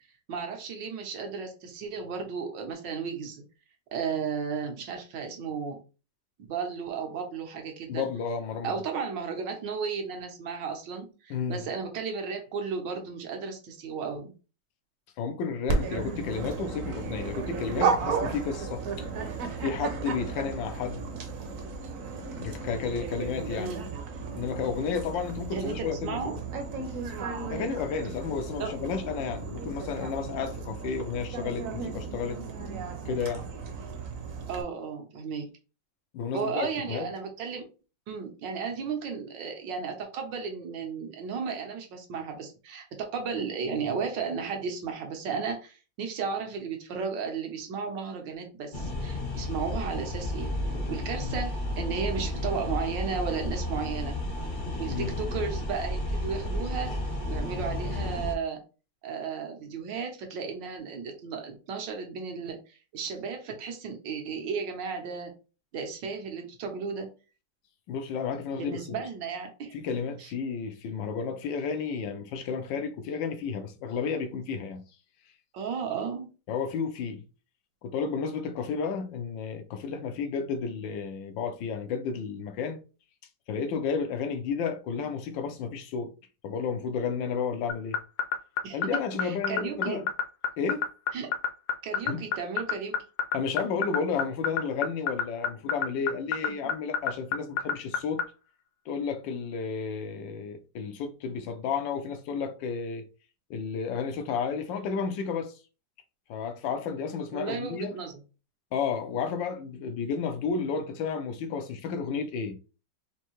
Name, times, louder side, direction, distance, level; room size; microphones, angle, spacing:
voice 1, 0.3-3.4 3.9-5.8 6.5-8.1 8.6-14.3 23.6-23.8 25.5-26.4 28.6-28.7 34.5-35.5 36.3-37.7 38.1-50.5 50.9-54.2 54.8-56.9 57.3-58.6 59.0-65.3 65.7-67.1 68.6-69.7 70.2-70.3 75.5-76.3 88.6-88.8 89.2-90.1 91.1-91.3 91.8-93.0 107.3-108.1, right 5 dB, 80° right, 1.6 m, -34 dB
voice 2, 7.9-8.8 11.3-11.6 15.2-19.1 19.6-21.1 22.4-23.7 24.4-26.4 27.5-32.4 33.0-33.4 36.1-37.1 51.2-51.4 54.9-55.2 67.9-69.0 69.7-74.8 76.5-77.2 77.8-82.8 83.5-86.1 86.4-88.0 88.7-90.1 90.6-90.8 92.1-92.2 93.3-98.2 98.9-103.1 103.5-105.5 106.3-108.0 108.7-112.6, left 5 dB, 90° left, 1.4 m, -32 dB
Dog, 15.7-34.6, right 4 dB, 60° right, 1.0 m, -34 dB
sound 1, 48.7-58.3, left 1 dB, 45° left, 0.6 m, -32 dB
sound 2, 87.7-98.2, left 7 dB, 70° left, 1.1 m, -26 dB
4.5 x 2.6 x 3.0 m
omnidirectional pair, 2.0 m